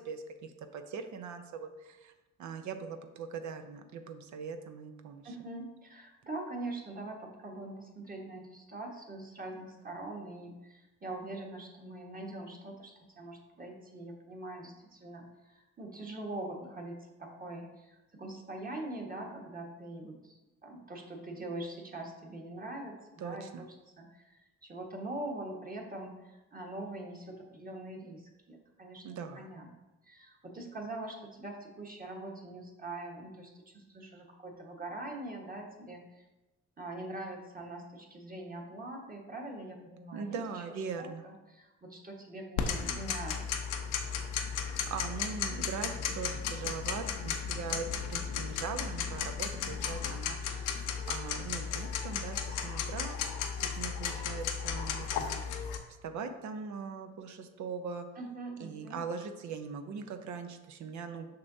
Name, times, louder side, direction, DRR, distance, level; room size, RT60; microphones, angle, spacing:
voice 1, 0.0-2.1 2.4-5.3 23.2-23.7 29.0-29.5 40.1-41.2 44.6-50.7 51.1-55.4 56.0-58.1 58.6-61.3, right 5 dB, 70° right, 7 dB, 0.7 m, -41 dB
voice 2, 5.2-20.3 20.6-23.7 24.0-29.7 30.0-36.0 36.8-40.4 41.0-43.5 58.2-59.0, right 2 dB, 30° right, 0 dB, 1.4 m, -43 dB
Tick-tock, 42.6-55.8, left 7 dB, 85° left, 0.7 m, -35 dB
6.6 x 5.8 x 2.7 m, 1.1 s
cardioid pair, 90°, 30 cm